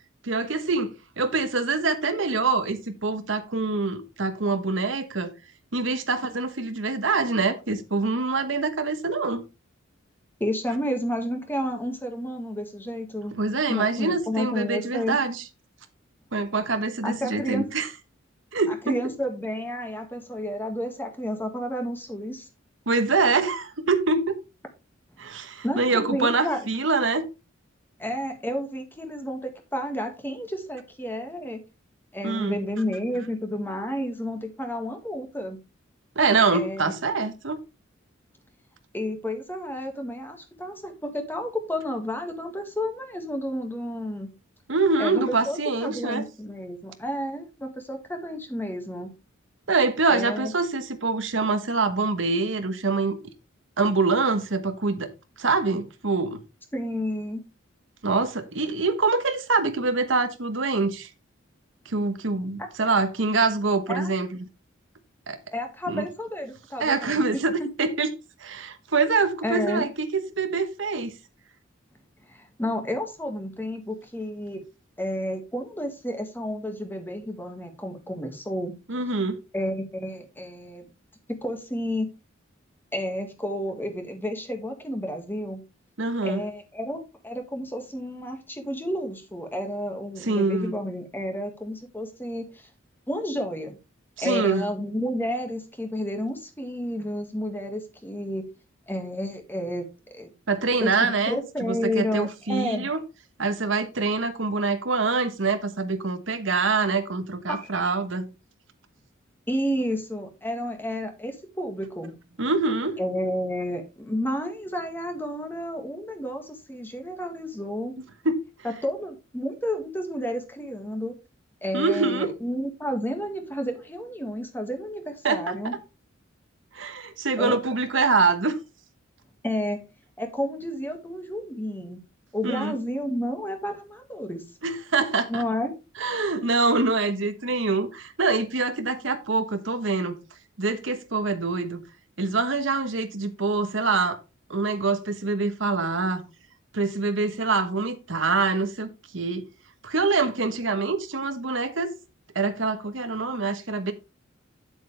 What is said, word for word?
Pior que assim, eu penso, às vezes é até melhor esse povo tá com, tá com uma boneca, em vez de estar fazendo filho de verdade, né? Porque esse povo não é bem da cabeça, não. Isso é mesmo, imagina criar um ser humano desse jeito, Pois é, como, imagina como, se tem como um tem bebê de vocês. verdade, com com a cabeça Aqui desse a jeito aí. criança, a criança bem, aí a pessoa ia adoecer a criança, ela falava no SUS. Pois é, Não, e Não, vem ocupando a cá. fila, né? É, eu vi que eles vão ter que pagar. Quem disser que é, é um Hum. bebê mesmo e tudo mais, vão ter que pagar uma multa. É, não, tá É, certo. e pois é, eu também acho que tá certo, porque tá ocupando a vaga de uma pessoa mesmo, de, um- de, um- é, de Uhum, uma do pessoa que tá paciente, né? doente mesmo. É, de uma pessoa que tá doente mesmo. Não, e pior, já É, pensou se esse povo chama, sei lá, bombeiro, chama em- ambulância pra cuidar, sabe? Tipo, sim. nossa, e, e como que ele sabe que o bebê tá, tipo, doente? Que o, que o, sei lá, que engasgou, por É, exemplo. é a Hum, cabeça deles que tá É a doente. cabeça deles. Pois é, eu fico pensando, É. o que que esse bebê fez? Não, eu sou de um tempo que é, quando esse- essa onda de bebê reborn, né, come- começou, Uhum, é, é, ficou assim, é, ficou, ve- chegou aqui no Brasil, uhum, é, era, era como se fosse um artigo de luxo, era o bebê sim, reborn, era como se fosse uma joia. Era sim, mulheres que perderam os filhos, mulheres que é, é, é, pra os treinar, filhos né? Tipo, você quer ter o cresceram. É, filho, aí você vai e treina com o boneco antes, né? Pra saber como pegar, né? Como trocar a fralda. isso, era, era esse público. Uhum, É, mas aí agora o negócio se generalizou, tá todo, muita, muitas mulheres criando, é, uhum. e fazendo, ani- fazendo reuniões, fazendo aniversário. Chegou no É, público errado. é, é como dizia o Tom Jobim, o Hum. Brasil não é para amadores, não é? Não, não é de jeito nenhum. Não, e pior que daqui a pouco, eu tô vendo, do jeito que esse povo é doido, eles vão arranjar um jeito de pôr, sei lá, um negócio pra esse bebê falar, pra esse bebê, sei lá, vomitar, não sei o quê. Porque eu lembro que antigamente tinha umas bonecas, era aquela, qual que era o nome? Eu acho que era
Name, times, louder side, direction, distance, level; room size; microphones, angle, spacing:
voice 1, 0.2-5.3 5.7-9.4 13.3-15.4 16.3-17.9 18.5-19.0 22.9-24.4 25.2-27.3 32.2-32.8 36.1-37.6 44.7-46.2 49.7-53.2 53.8-55.1 55.4-56.4 58.0-61.1 61.8-64.3 65.3-65.4 65.9-66.1 66.8-68.1 68.4-71.1 78.9-79.4 86.0-86.4 90.2-90.7 94.2-94.7 100.5-103.0 103.4-108.3 112.4-113.0 118.2-118.4 121.7-122.3 125.2-125.6 126.7-128.6 132.4-132.7 134.6-135.4 136.0-140.2 140.6-141.8 142.2-144.2 144.5-146.2 146.7-149.5 149.8-151.9 152.3-153.9, right 3 dB, 65° right, 1.1 m, -25 dB
voice 2, 10.4-13.3 13.7-15.2 17.0-17.7 18.7-22.5 25.6-26.7 28.0-31.6 32.1-35.6 36.5-36.9 38.9-44.3 45.0-49.1 50.1-50.5 56.7-57.4 63.9-64.1 65.5-67.7 69.4-69.8 72.3-74.6 75.0-78.8 79.5-80.8 81.3-82.1 82.9-85.6 86.2-92.7 93.1-93.8 94.2-98.4 98.9-99.9 100.1-100.3 100.8-102.9 107.5-107.7 109.5-112.1 113.0-117.9 118.6-121.1 121.6-125.7 127.4-127.6 129.4-129.8 130.2-132.0 132.3-134.4 135.3-135.7, equal, 10° left, 1.9 m, -31 dB
9.4 x 8.0 x 3.3 m
head